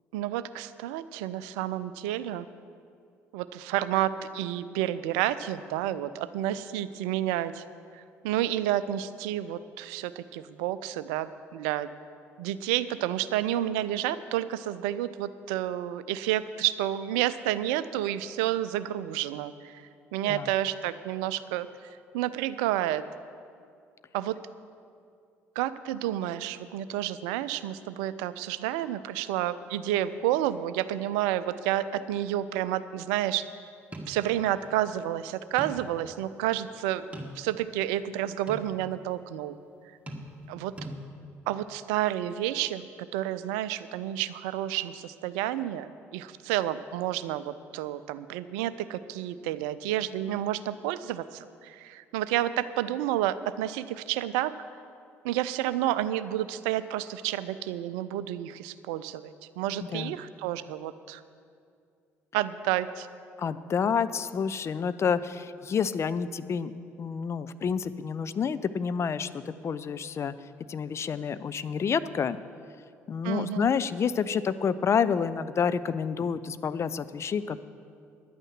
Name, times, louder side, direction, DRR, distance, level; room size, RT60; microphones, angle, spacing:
voice 1, 0.1-2.5 3.3-7.6 8.2-11.9 12.4-23.0 24.1-24.4 25.6-33.5 34.1-37.0 37.4-39.6 40.5-40.7 41.5-54.5 55.2-61.2 62.3-63.1 73.2-73.7, right 13 dB, 65° right, 14 dB, 0.4 m, -30 dB
sound 1, 33.9-34.2 34.6-34.7 35.6-36.0 36.4-36.5 37.1-37.7 38.5-38.7 40.1-40.5 40.8-40.9, right 1 dB, 15° right, 1.9 m, -40 dB
voice 2, 63.4-66.7 67.0-70.3 70.7-72.4 73.1-77.6, left 6 dB, 35° left, 14 dB, 0.5 m, -29 dB
11.0 x 9.0 x 7.3 m, 2.3 s
figure-of-eight pair, 50°, 8 cm